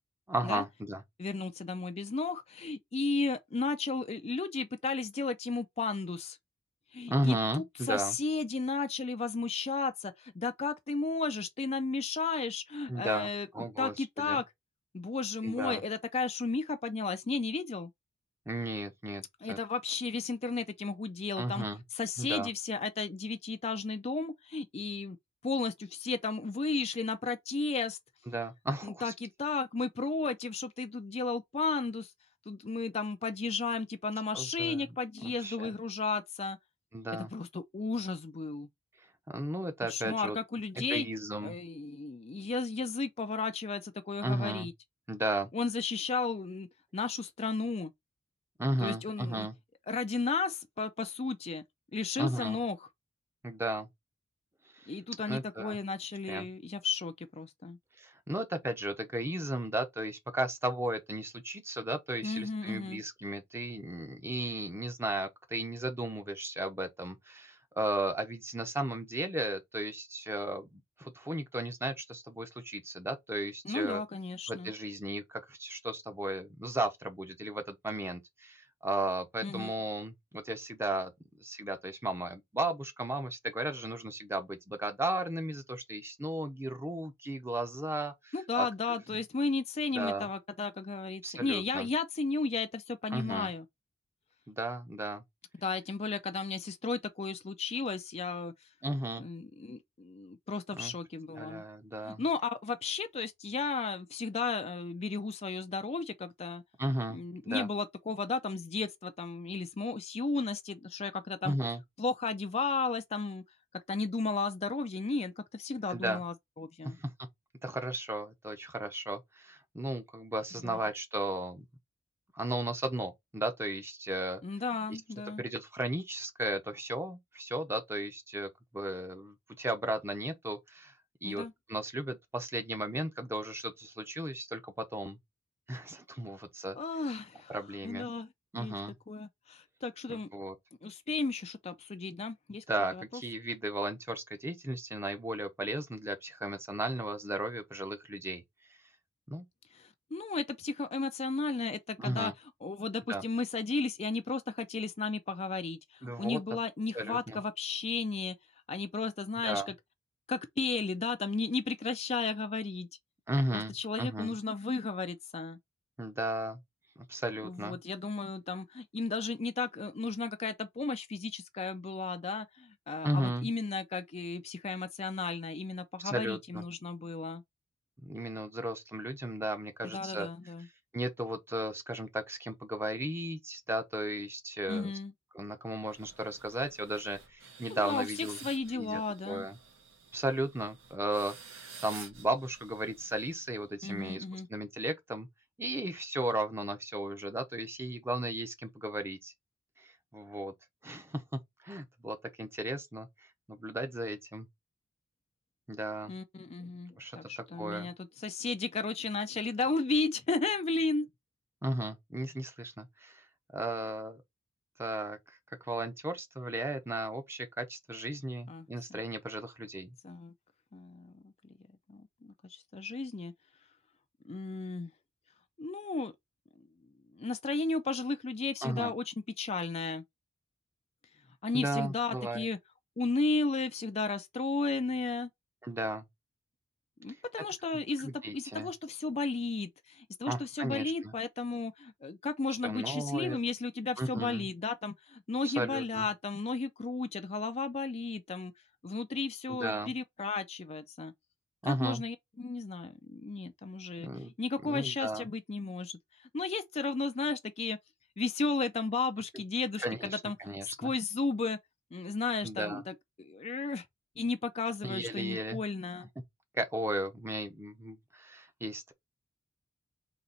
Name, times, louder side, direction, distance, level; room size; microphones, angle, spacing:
voice 1, 0.3-1.0 7.1-8.2 12.9-13.3 13.5-14.4 15.4-15.8 18.5-19.2 19.5-19.6 21.4-21.8 22.2-22.5 28.3-29.1 34.3-34.9 35.2-35.7 36.9-37.3 39.3-40.4 40.8-41.6 44.2-44.7 45.1-45.5 48.6-49.5 52.2-52.6 53.4-53.9 54.7-54.9 55.3-55.8 56.3-56.5 58.0-74.0 74.5-81.1 81.4-88.7 89.9-90.3 91.2-91.9 93.1-93.5 94.5-95.2 98.8-99.2 100.8-100.9 101.4-102.2 106.8-107.2 107.4-107.7 111.4-111.8 115.9-116.2 116.8-117.3 117.6-121.7 122.3-124.4 125.4-130.9 131.2-131.4 131.7-135.2 135.7-136.8 137.5-138.1 138.5-139.0 140.1-140.5 142.7-148.4 149.3-149.5 152.0-152.3 153.1-153.2 156.0-156.4 156.9-157.4 159.4-159.7 163.3-164.3 166.0-166.6 167.1-167.8 173.0-173.5 176.0-176.4 178.0-180.3 180.9-184.9 185.3-188.4 188.7-189.6 190.1-194.2 194.5-195.3 195.6-199.3 199.8-200.5 200.8-203.1 203.5-204.5 205.7-206.1 207.0-207.9 211.6-213.2 213.5-214.2 214.8-215.4 215.6-219.9 228.6-228.9 231.5-232.5 235.6-236.1 238.0-238.7 240.3-241.1 242.6-243.4 244.0-244.5 245.4-246.1 249.5-249.9 251.6-252.0 254.0-254.3 254.6-255.2 259.8-260.9 262.4-262.8 264.8-265.6 266.5-268.9, right 1 dB, 10° right, 0.7 m, -35 dB
voice 2, 1.2-6.4 6.9-13.5 13.8-14.4 14.9-17.9 19.4-21.6 21.9-25.2 25.4-28.0 28.8-32.1 32.5-36.6 37.2-38.7 39.8-41.1 41.4-44.7 45.5-46.7 46.9-47.9 48.8-49.5 49.9-51.6 51.9-52.9 54.9-57.8 62.2-63.0 73.6-74.7 79.4-79.7 88.3-93.6 95.6-98.7 99.2-101.6 102.0-106.6 107.1-111.5 112.0-113.4 113.9-117.0 120.6-120.8 124.4-125.4 131.2-131.5 136.7-138.3 138.6-138.8 139.1-140.3 140.8-142.6 142.9-143.2 149.7-152.3 152.6-158.4 158.7-159.7 160.3-162.9 163.5-165.6 167.4-177.4 179.9-180.7 184.7-185.1 187.7-189.5 193.8-194.5 206.1-211.1 218.5-219.0 220.0-220.3 220.7-221.3 221.9-223.3 224.2-224.9 225.6-226.1 227.1-230.0 231.4-232.6 233.0-235.3 237.0-248.5 248.8-251.1 251.6-254.1 254.4-257.8 258.2-260.4 260.6-261.6 261.9-263.9 264.2-266.1, left 4 dB, 30° left, 0.4 m, -34 dB
Mouth Breating, 185.9-193.9, right 6 dB, 85° right, 1.6 m, -52 dB
4.0 x 2.9 x 4.2 m
head